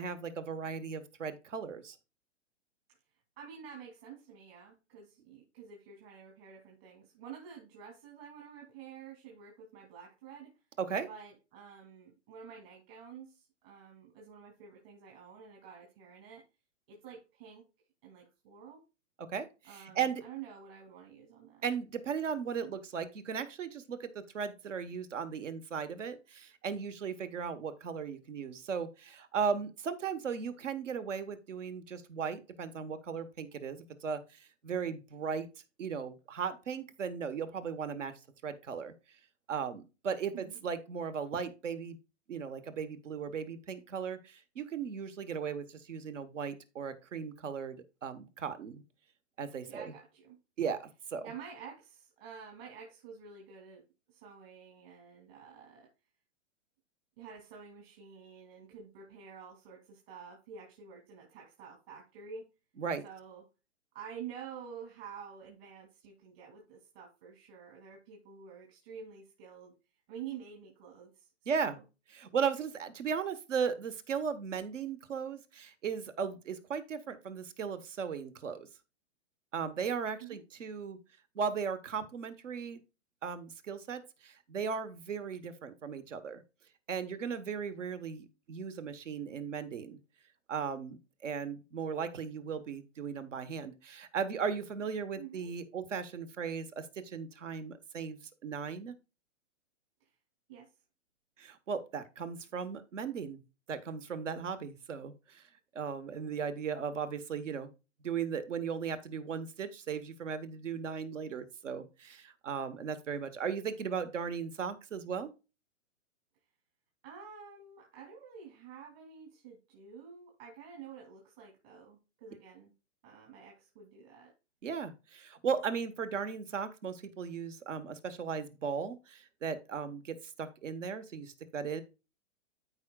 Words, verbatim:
have, like, a variety of thread colors. I mean, that makes sense to me, yeah, 'cause you 'cause if you're trying to repair different things. One of the dresses I wanna repair should work with my black thread, Okay. but, um, one of my nightgowns, um, is one of my favorite things I own, and it got a tear in it. It's, like, pink and, like, floral. Okay. Um, I And don't know what I would wanna use on that. and depending on what it looks like, you can actually just look at the threads that are used on the inside of it and usually figure out what color you can use. So, um, sometimes, though, you can get away with doing just white, depends on what color pink it is. If it's a very bright, you know, hot pink, then no, you'll probably wanna match the thread color. Um, but if Mhm. it's, like, more of a light baby, you know, like a baby blue or baby pink color, you can usually get away with just using a white or a cream colored, um, cotton, as they Yeah, I say. got you. Yeah, Yeah, so my ex, uh, my ex was really good at sewing and, uh, he had a sewing machine and could repair all sorts of stuff. He actually worked in a textile factory, Right. so I know how advanced you can get with this stuff for sure. There are people who are extremely skilled. I mean, he made me clothes, Yeah. so Well, I was gonna say to be honest, the the skill of mending clothes is a is quite different from the skill of sewing clothes. Um, they are actually Mhm. two while they are complementary, um, skill sets, they are very different from each other, and you're gonna very rarely use a machine in mending, um, and more likely you will be doing them by hand. Have you are you familiar with Mhm. the old-fashioned phrase, "A stitch in time saves nine"? Yes. Well, that comes from mending. That comes from that hobby, so, um, and the idea of obviously, you know, doing that when you only have to do one stitch saves you from having to do nine later, so, um, and that's very much are you thinking about darning socks as well? Um, I don't really have any to do. I kinda know what it looks like though, 'cause again, uh, my ex would do that. Yeah. Well, I mean, for darning socks, most people use, um, a specialized ball that, um, gets stuck in there, so you stick that in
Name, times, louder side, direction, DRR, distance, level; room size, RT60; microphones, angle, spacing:
voice 1, 0.0-2.0 10.8-11.1 19.2-20.2 21.6-35.5 35.8-38.1 38.4-38.9 39.5-42.0 42.3-48.8 49.4-49.9 50.6-51.2 62.8-63.0 71.5-71.8 72.1-78.7 79.5-81.0 81.3-82.8 83.2-86.4 86.9-90.0 90.5-98.9 101.4-103.4 103.7-105.4 105.7-107.7 108.0-115.3 124.6-131.8, right 6 dB, 80° right, 12 dB, 1.3 m, -37 dB
voice 2, 3.4-10.5 11.1-16.4 16.9-17.6 18.0-18.8 19.6-21.6 22.5-22.7 40.3-40.6 49.6-50.4 51.2-55.9 57.2-62.5 63.0-63.4 63.9-69.7 70.1-71.8 80.2-80.4 95.2-95.5 100.5-100.7 117.0-122.7 123.0-124.3, right 7 dB, 50° right, 0 dB, 2.7 m, -49 dB
14.0 x 5.0 x 2.3 m, 0.29 s
hypercardioid pair, 130°, 37 cm